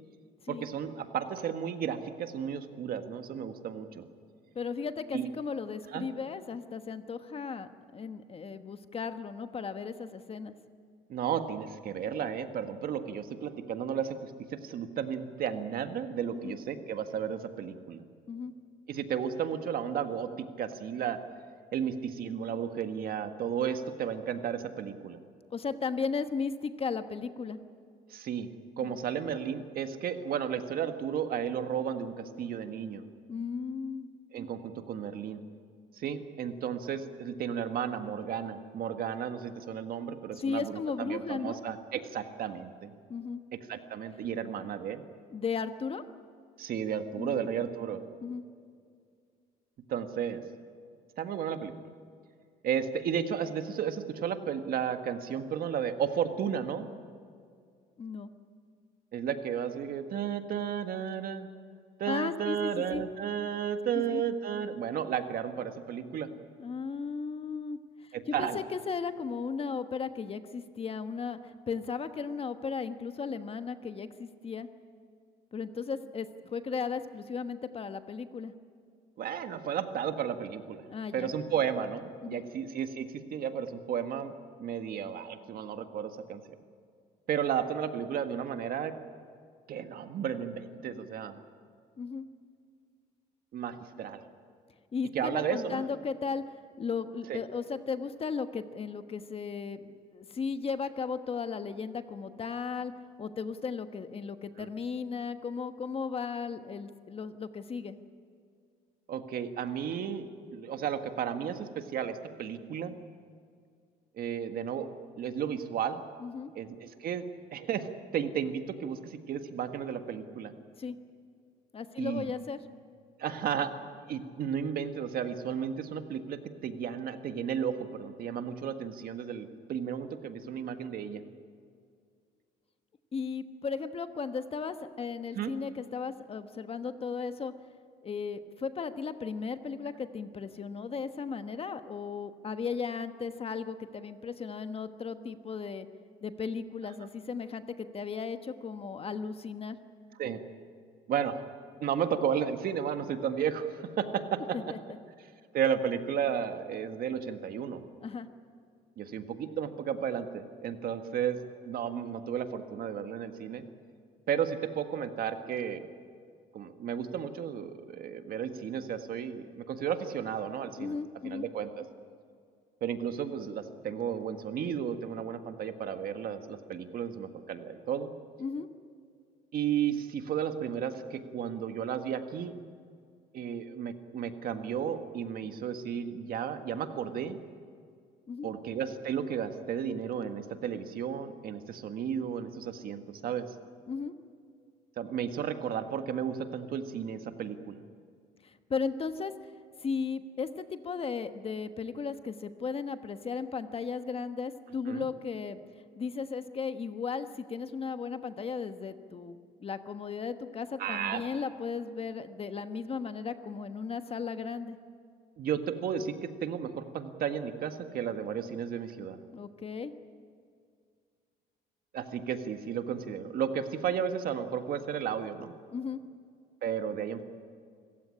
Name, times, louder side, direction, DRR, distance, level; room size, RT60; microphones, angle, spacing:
voice 1, 0.5-4.1 5.1-5.3 5.9-6.1 11.1-18.0 18.9-21.2 21.7-25.2 28.1-28.5 28.8-33.1 34.3-35.4 35.9-42.9 43.7-45.0 46.6-48.0 49.9-50.4 51.2-51.7 52.6-56.9 59.1-61.5 62.0-66.3 68.1-68.6 79.2-80.8 81.1-84.3 84.6-86.4 87.3-88.9 89.7-91.4 93.5-94.2 95.2-95.9 97.3-97.4 109.1-112.9 114.2-114.9 115.2-116.0 116.6-117.3 117.5-120.5 122.0-122.3 123.2-123.7 124.1-131.2 135.4-135.5 150.2-150.4 151.1-151.4 151.8-154.6 155.5-157.8 159.0-161.4 161.7-163.6 164.3-165.8 166.5-171.0 171.2-171.9 172.8-178.1 179.5-182.6 183.3-187.4 188.4-193.5 195.0-197.7 204.9-205.1 210.8-211.2 215.4-219.2 221.9-225.5 226.6-227.2, right 8 dB, 60° right, 8 dB, 1.7 m, -33 dB
voice 2, 4.5-10.5 16.3-16.6 18.3-18.5 25.5-27.6 28.8-29.0 33.3-34.1 40.3-41.6 43.1-43.4 45.3-46.0 47.2-47.4 48.2-48.4 58.0-58.3 62.1-63.0 63.9-64.2 66.6-67.8 68.3-74.7 75.5-78.5 80.9-81.3 82.2-82.5 92.0-92.3 94.9-96.4 96.8-102.9 103.2-108.0 116.2-116.5 120.8-120.9 121.7-122.6 133.1-137.5 138.0-145.9 146.2-149.8 154.7-154.8 158.0-158.3 170.8-171.4 178.4-178.7 188.3-188.5 193.9-194.1 198.4-199.3 199.8-205.6 206.0-214.8 219.3-219.9 225.7-226.0, left 5 dB, 35° left, 10 dB, 1.2 m, -36 dB
26.0 x 15.5 x 9.9 m, 2.2 s
cardioid pair, 110°, 17 cm